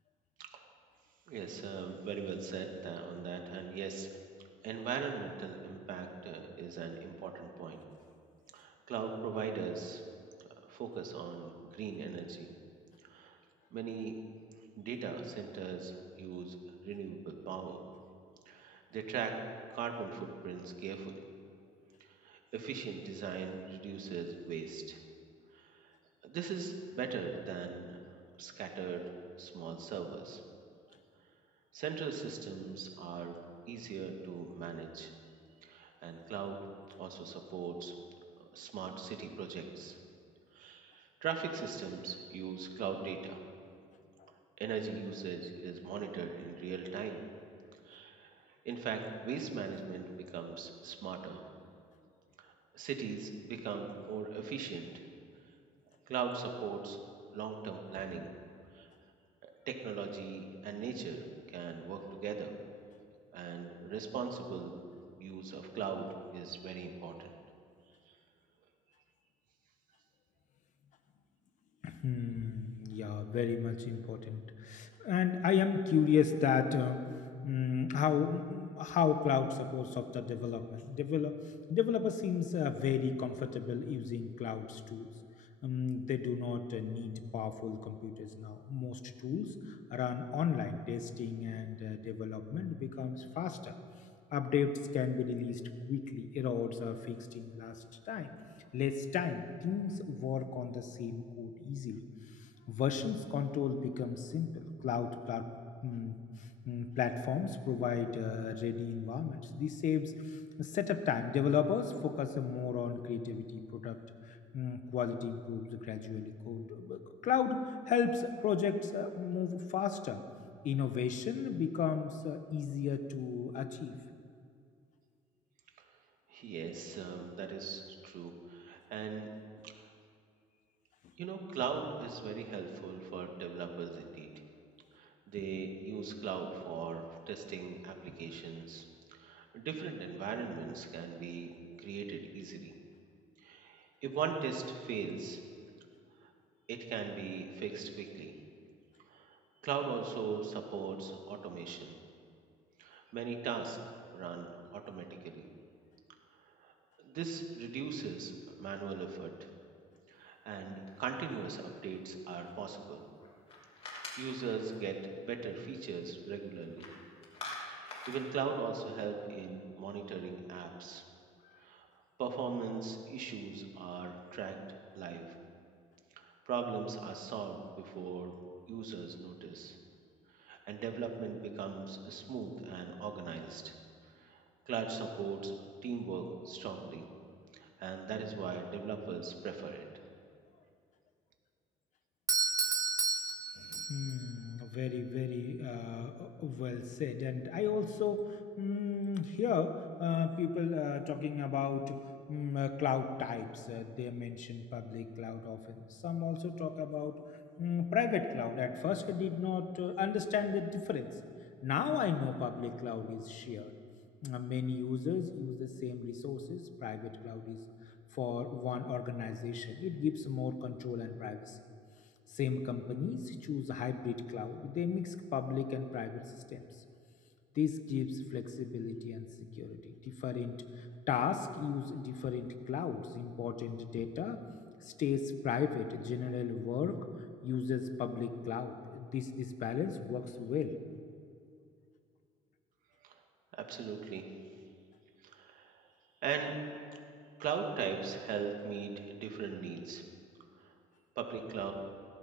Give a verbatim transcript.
Yes, uh, very well said tha- on that. And yes, environmental impact uh, is an important point. Cloud providers uh, focus on green energy. Many data centers use renewable power. They track carbon footprints carefully. Efficient design reduces waste. This is better than scattered small servers. Central systems are easier to manage, and cloud also supports uh, smart city projects. Traffic systems use cloud data. Energy usage is monitored in real time. In fact, waste management becomes smarter. Cities become more efficient. Cloud supports long term planning. Technology and nature can work together, and responsible use of cloud is very important. Hmm, yeah, very much important. And I am curious that uh, mm, how how cloud supports software development. Develop, developer seems uh, very comfortable using cloud tools. Um, they do not uh, need powerful computers now. Most tools run online. Testing and uh, development becomes faster. Updates can be released quickly. Errors are fixed in last time. Less time. Teams work on the same code easily. Versions control becomes simple. Cloud plat- mm, mm, platforms provide uh, ready environments. This saves setup time. Developers focus more on creativity. Product mm, quality improves gradually. Code cloud helps projects uh, move faster. Innovation becomes uh, easier to achieve. Yes, um, that is true. And you know, cloud is very helpful for developers indeed. They use cloud for testing applications. Different environments can be created easily. If one test fails, it can be fixed quickly. Cloud also supports automation. Many tasks run automatically. This reduces manual effort, and continuous updates are possible. Users get better features regularly. Even cloud also help in monitoring apps. Performance issues are tracked live. Problems are solved before users notice, and development becomes smooth and organized. Cloud supports teamwork strongly, and that is why developers prefer it. Hmm, very, very uh, well said. And I also mm, hear uh, people uh, talking about mm, uh, cloud types. Uh, they mention public cloud often. Some also talk about mm, private cloud. At first, I did not uh, understand the difference. Now I know public cloud is shared. Uh, many users use the same resources. Private cloud is for one organization. It gives more control and privacy. Same companies choose hybrid cloud. They mix public and private systems. This gives flexibility and security. Different tasks use different clouds. Important data stays private. General work uses public cloud. This, this balance works well. Absolutely. And cloud types help meet different needs. Public cloud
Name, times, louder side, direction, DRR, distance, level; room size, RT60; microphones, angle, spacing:
voice 1, 1.3-4.1 4.6-7.8 8.5-10.0 10.7-12.5 13.1-13.4 13.7-14.1 14.8-16.6 16.8-17.8 18.5-19.3 19.7-21.2 22.0-25.0 25.5-25.9 26.2-28.0 28.4-30.4 31.7-33.4 33.7-35.1 35.6-36.6 37.0-37.9 38.5-40.0 40.5-43.4 44.6-47.2 47.9-48.3 48.6-51.4 52.4-55.0 56.1-57.0 57.3-58.3 58.7-58.9 59.7-62.5 63.3-64.8 65.2-67.3 68.1-68.2 125.8-125.9 126.3-129.3 129.6-129.8 131.2-134.3 134.9-141.5 141.8-142.7 143.4-145.4 146.2-146.3 146.7-148.3 149.1-149.4 149.6-152.0 152.8-153.8 154.1-155.5 156.4-156.7 157.0-158.3 158.6-159.5 160.1-163.0 163.8-166.9 167.6-171.0 171.6-171.9 172.2-175.4 176.2-178.3 178.7-179.8 180.3-183.7 184.2-187.1 187.5-189.8 243.0-243.1 243.5-244.2 245.2-245.8 246.2-246.6 247.4-250.0 250.6-250.7 251.2-251.7, right 6 dB, 75° right, 4 dB, 1.9 m, -40 dB
voice 2, 71.8-77.1 77.4-81.3 81.7-85.1 85.6-93.7 94.3-98.3 98.7-102.0 102.4-105.5 105.8-114.0 114.3-120.2 120.6-124.0 193.6-202.0 202.3-207.1 207.6-211.1 211.6-213.7 214.2-217.6 218.1-221.6 222.3-226.2 226.5-226.6 227.5-229.3 229.5-234.4 234.8-237.1 237.4-240.7, left 7 dB, 65° left, 10 dB, 1.1 m, -35 dB
sound 1, 160.9-161.8 163.2-164.8 166.6-167.0 167.2-168.2, left 2 dB, 45° left, 3.7 m, -46 dB
Doorbell, 192.3-194.3, right 4 dB, 25° right, 1.2 m, -32 dB
17.5 x 15.5 x 4.3 m, 2.4 s
cardioid pair, 95°, 14 cm